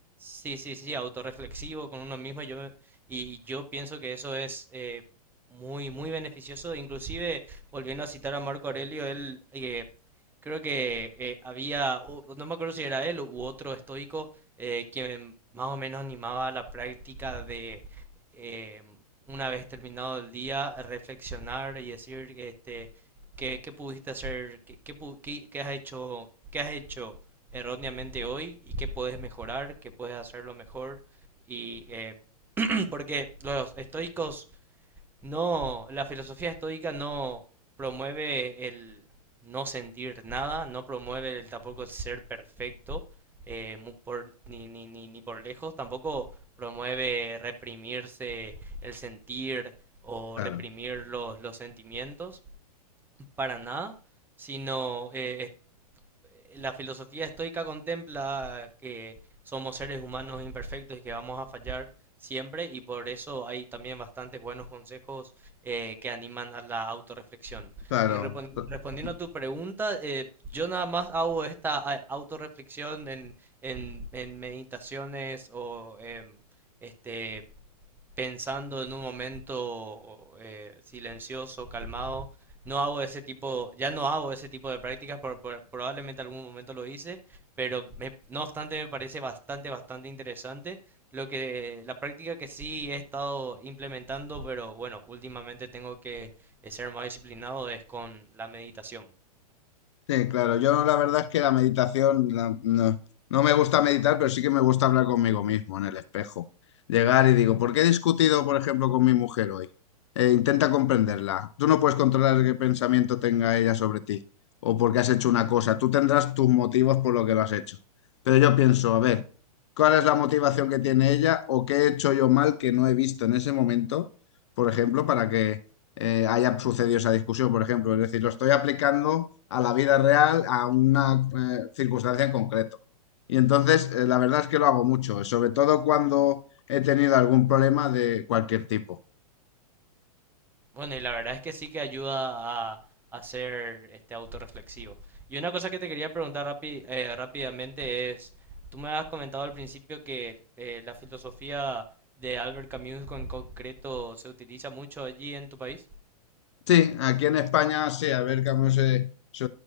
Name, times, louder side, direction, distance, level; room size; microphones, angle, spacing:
voice 1, 0.2-2.7 3.1-5.0 5.5-9.9 10.4-14.3 14.6-18.0 18.3-19.0 19.3-22.9 23.4-26.3 26.5-27.1 27.5-31.0 31.5-32.1 32.6-34.4 35.2-37.4 37.8-39.0 39.4-43.0 43.5-46.3 46.6-49.7 50.0-52.4 53.4-53.9 54.4-55.5 56.5-59.1 59.5-61.9 62.2-65.3 65.6-67.1 67.4-70.3 70.5-73.3 73.6-76.4 76.8-77.4 78.2-82.3 82.7-87.2 87.6-90.8 91.1-96.3 96.6-99.1 140.7-142.8 143.1-144.9 145.3-148.3 148.7-151.8 152.2-155.8, right 3 dB, 10° right, 0.7 m, -35 dB
voice 2, 67.9-68.6 100.1-103.0 103.3-106.4 106.9-109.7 110.2-114.2 114.6-117.8 118.3-119.2 119.8-124.1 124.6-125.6 126.0-132.7 133.3-136.4 136.7-139.0 156.7-159.5, left 13 dB, 45° left, 0.4 m, -23 dB
11.0 x 6.1 x 2.5 m
figure-of-eight pair, 105°, 20 cm